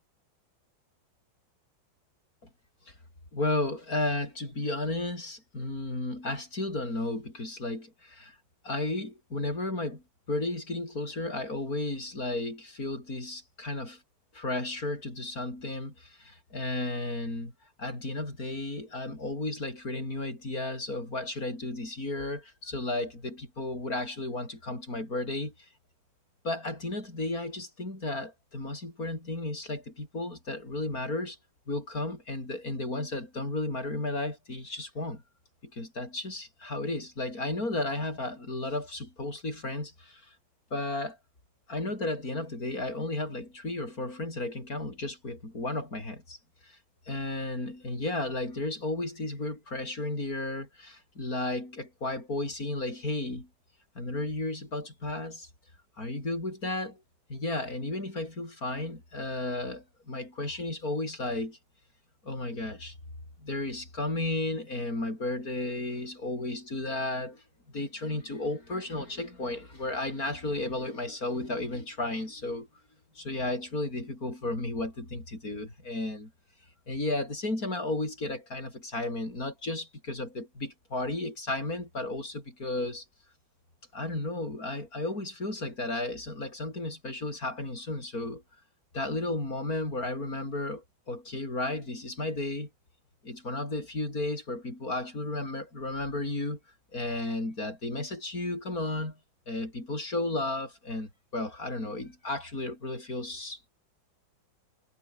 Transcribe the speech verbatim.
Well, uh, to be honest, mm, I still don't know because like I, whenever my birthday is getting closer, I always like feel this kind of pressure to do something, and at the end of the day, I'm always like creating new ideas of what should I do this year, so like the people would actually want to come to my birthday. But at the end of the day, I just think that the most important thing is like the people that really matters will come, and the and the ones that don't really matter in my life, they just won't, because that's just how it is. Like I know that I have a lot of supposedly friends, but I know that at the end of the day, I only have like three or four friends that I can count just with one of my hands. And, and yeah, like there's always this weird pressure in the air, like a quiet voice saying like, hey, another year is about to pass, are you good with that? And yeah, and even if I feel fine, uh my question is always like, oh my gosh, there is coming, and my birthdays always do that. They turn into all personal checkpoint where I naturally evaluate myself without even trying. So so yeah, it's really difficult for me what to think to do. And and yeah, at the same time, I always get a kind of excitement, not just because of the big party excitement, but also because I don't know. I, I always feels like that. I so, like something special is happening soon. So that little moment where I remember, okay, right, this is my day. It's one of the few days where people actually remember remember you, and that they message you. Come on, uh, people show love, and well, I don't know. It actually really feels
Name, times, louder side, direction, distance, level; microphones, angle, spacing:
voice 1, 3.3-8.4 8.6-14.0 14.3-17.5 17.8-25.5 26.4-31.4 31.7-35.2 35.6-40.2 40.7-41.2 41.7-46.4 46.6-46.8 47.1-53.5 54.0-55.5 56.0-57.0 57.3-61.6 62.2-62.9 63.4-67.4 67.7-72.7 73.1-76.3 76.9-83.0 83.9-88.4 88.9-92.7 93.2-96.6 96.9-99.2 99.5-103.7, left 2 dB, 45° left, 8.0 m, -33 dB
omnidirectional pair, 2.1 m